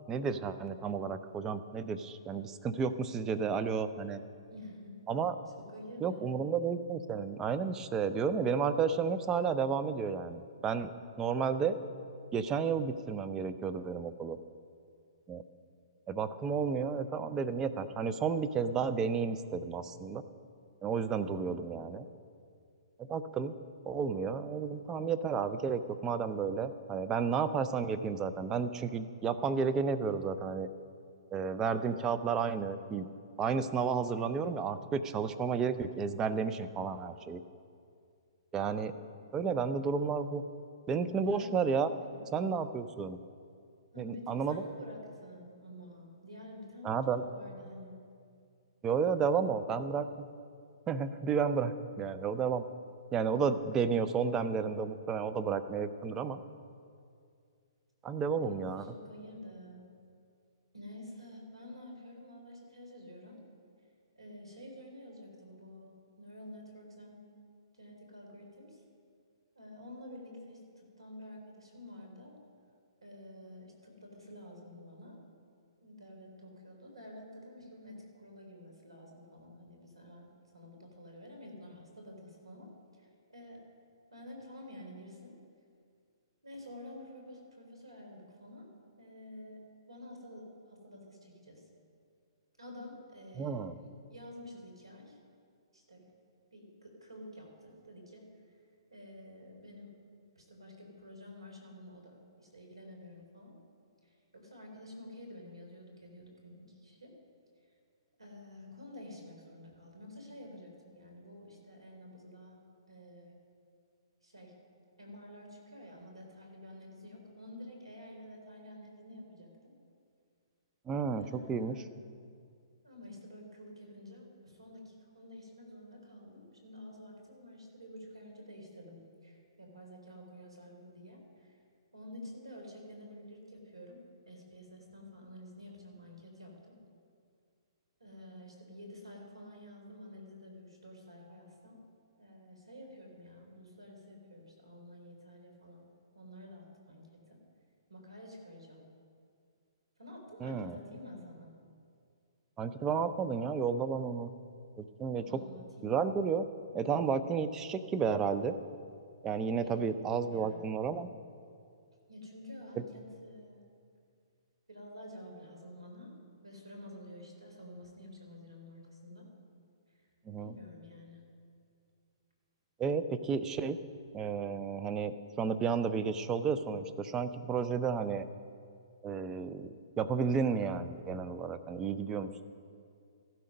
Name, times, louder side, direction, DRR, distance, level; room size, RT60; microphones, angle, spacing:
voice 1, 0.1-4.2 5.1-5.3 6.0-10.9 11.2-11.8 12.3-14.4 15.3-15.4 16.1-20.2 20.8-22.1 23.0-23.5 23.9-30.7 31.3-33.1 33.4-37.4 38.5-38.9 39.3-40.4 40.9-41.9 42.3-43.2 44.0-44.6 46.8-47.2 48.8-50.3 50.9-52.6 53.1-56.4 58.0-58.8 93.4-93.8 120.9-121.8 150.4-150.8 152.6-154.3 154.8-155.4 155.8-156.5 156.7-158.6 159.2-161.1 162.8-162.9 170.3-170.5 172.8-173.8 174.1-178.2 179.0-182.3, right 6 dB, 20° right, 8 dB, 0.7 m, -32 dB
voice 2, 4.5-5.1 5.6-6.5 41.1-42.4 43.9-48.0 58.3-59.9 60.7-63.4 64.2-65.9 66.2-67.2 67.8-68.8 69.6-72.3 73.0-75.2 75.8-82.7 83.0-83.6 84.1-85.3 86.4-88.7 89.0-89.6 89.9-91.6 92.6-95.2 95.7-96.0 96.5-98.5 98.9-99.9 100.4-103.6 104.0-107.1 108.2-112.6 112.9-113.4 114.2-114.5 115.0-119.7 121.1-121.9 122.8-131.5 131.9-136.7 138.0-141.8 142.1-145.8 146.1-147.4 147.9-148.8 150.0-151.5 155.2-155.9 159.6-160.6 162.1-163.6 164.7-166.1 166.4-169.3 170.4-171.2, left 1 dB, 90° right, 2 dB, 3.8 m, -50 dB
15.0 x 12.5 x 5.3 m, 2.3 s
figure-of-eight pair, 125°, 3 cm